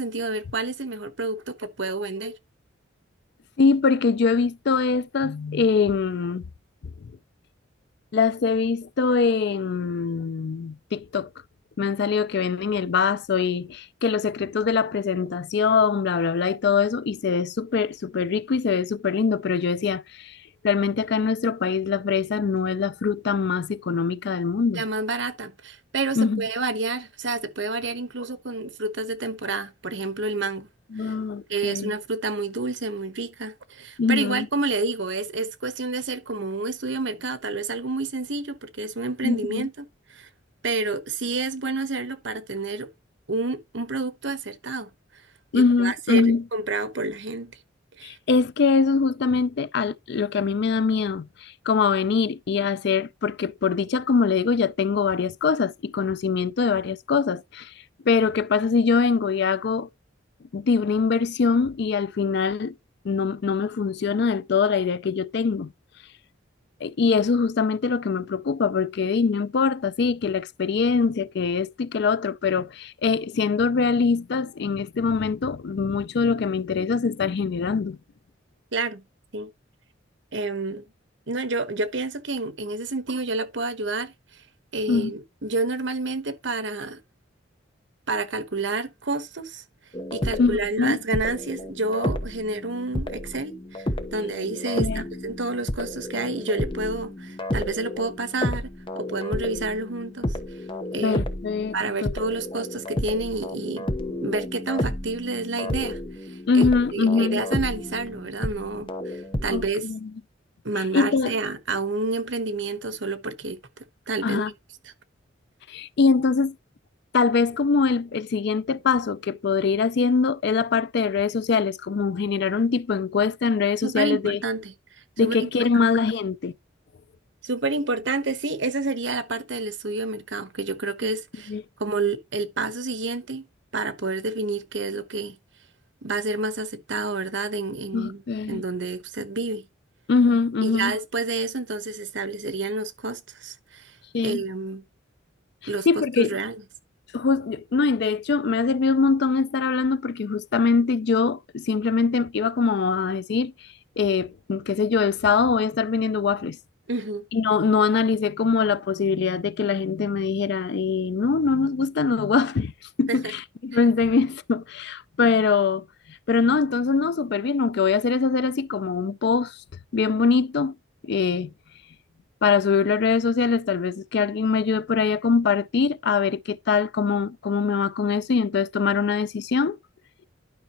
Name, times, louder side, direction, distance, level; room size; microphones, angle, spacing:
voice 1, 0.0-2.3 24.7-30.7 31.0-31.1 31.5-40.3 40.6-42.9 43.3-44.9 45.5-47.5 48.0-48.2 78.7-79.0 79.3-79.5 80.3-80.8 81.3-84.1 84.7-87.0 88.1-89.6 90.1-100.3 100.9-101.2 101.7-103.9 104.2-106.0 106.5-109.8 110.6-113.6 114.1-114.4 123.8-124.7 125.2-125.9 127.4-131.5 131.8-133.5 133.7-135.4 136.0-138.2 138.5-139.6 140.6-143.9 144.2-144.8 145.7-145.9 146.2-146.6 156.9-157.2 163.1-163.2, right 3 dB, 70° right, 1.2 m, -29 dB
voice 2, 3.6-6.4 8.1-11.3 11.8-20.4 20.6-24.8 26.1-26.4 30.9-31.9 34.0-34.5 39.2-39.7 45.5-46.4 48.0-57.7 58.1-59.9 60.5-62.7 63.0-65.7 66.8-78.0 84.9-85.1 90.4-91.0 94.7-95.0 101.0-101.8 102.0-102.2 106.5-107.4 109.5-110.1 110.8-111.3 114.2-114.5 115.7-116.6 117.1-124.4 125.2-126.5 131.5-131.6 137.9-138.6 140.1-141.0 144.1-144.4 145.9-146.3 147.1-153.5 154.0-156.6 157.3-162.7 163.0-165.8 166.3-169.6 169.9-170.8 171.0-171.5 172.4-179.8, left 5 dB, 60° left, 0.4 m, -23 dB
sound 1, 89.9-90.7 91.1-109.7, left 1 dB, 25° left, 1.0 m, -31 dB
11.5 x 5.4 x 2.9 m
head